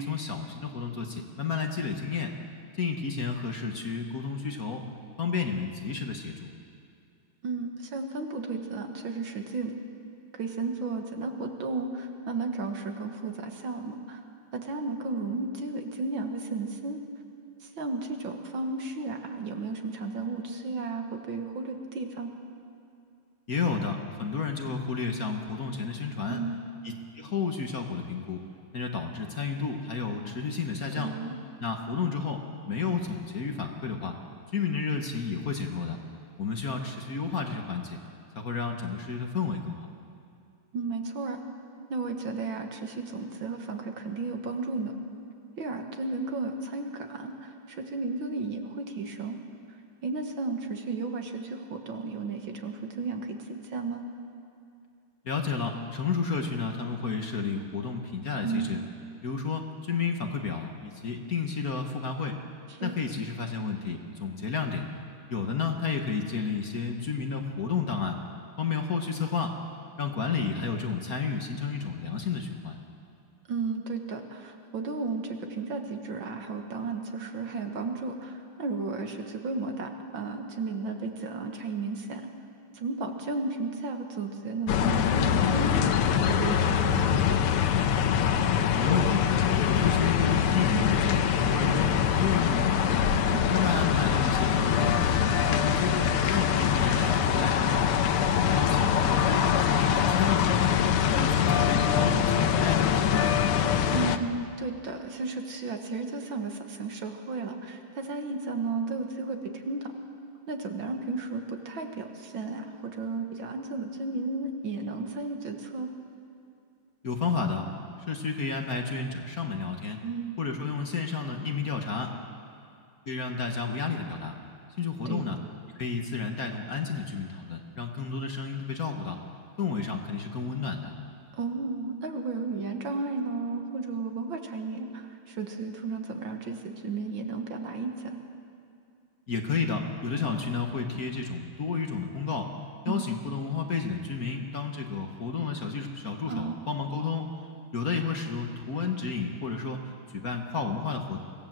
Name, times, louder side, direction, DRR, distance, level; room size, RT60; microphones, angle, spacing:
voice 1, 0.0-2.3 2.7-4.9 5.2-6.5 23.5-26.4 26.8-28.4 28.7-31.1 31.6-34.2 34.5-36.0 36.4-38.0 38.4-39.9 55.3-58.8 59.2-62.4 62.8-64.9 65.3-68.2 68.6-69.5 70.0-72.8 88.8-91.2 91.5-93.0 93.5-97.9 98.5-100.8 101.1-103.1 117.0-117.7 118.1-120.0 120.4-122.1 123.1-124.4 124.8-125.4 125.8-129.2 129.6-131.0 139.3-142.5 142.9-147.3 147.7-151.2, left 5 dB, 45° left, 3 dB, 1.6 m, -31 dB
voice 2, 7.4-9.8 10.3-14.2 14.5-17.0 17.6-22.3 26.3-26.7 30.9-31.4 40.7-41.4 41.9-45.0 45.6-49.4 50.0-54.0 58.4-58.7 62.7-62.9 73.5-82.2 82.7-87.4 90.7-90.8 93.3-93.6 96.8-97.5 103.9-110.0 110.5-115.9 120.0-120.4 125.1-125.2 131.4-138.2 142.9-143.1 146.3-146.7, right 3 dB, 60° right, 4 dB, 2.2 m, -34 dB
sound 1, 84.7-104.2, left 8 dB, 85° left, 1.8 m, -24 dB
25.0 x 17.0 x 7.5 m, 2.5 s
omnidirectional pair, 2.4 m